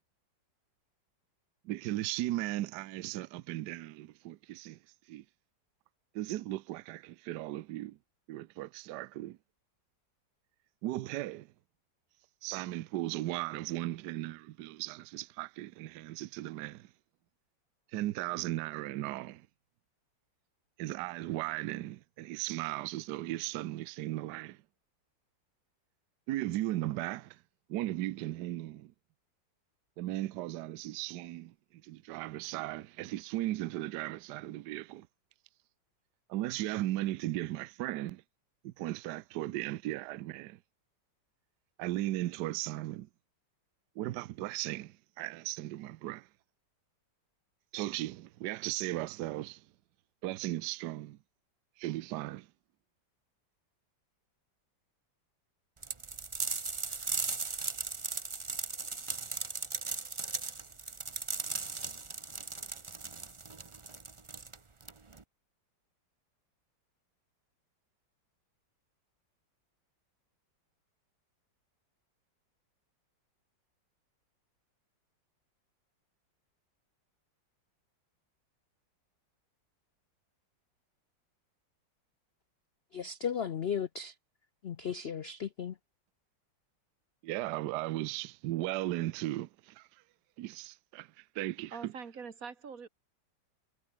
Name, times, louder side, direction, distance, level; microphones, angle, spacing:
voice 1, 1.6-4.8 5.1-5.2 6.1-8.0 8.3-9.4 10.8-11.5 12.4-16.9 17.9-19.5 20.8-24.6 26.3-27.4 27.7-28.9 30.0-31.5 31.8-35.1 36.3-38.2 38.6-40.6 41.8-43.1 44.0-46.3 47.7-49.6 50.2-51.2 51.8-52.5 87.2-89.9 90.4-91.9, right 16 dB, 70° right, 1.2 m, -36 dB
sound 1, 55.8-65.2, right 4 dB, 25° right, 0.6 m, -37 dB
voice 2, 82.9-84.1 84.6-85.8, left 7 dB, 80° left, 0.5 m, -35 dB
voice 3, 91.7-92.9, right 6 dB, 50° right, 2.0 m, -44 dB
omnidirectional pair, 2.0 m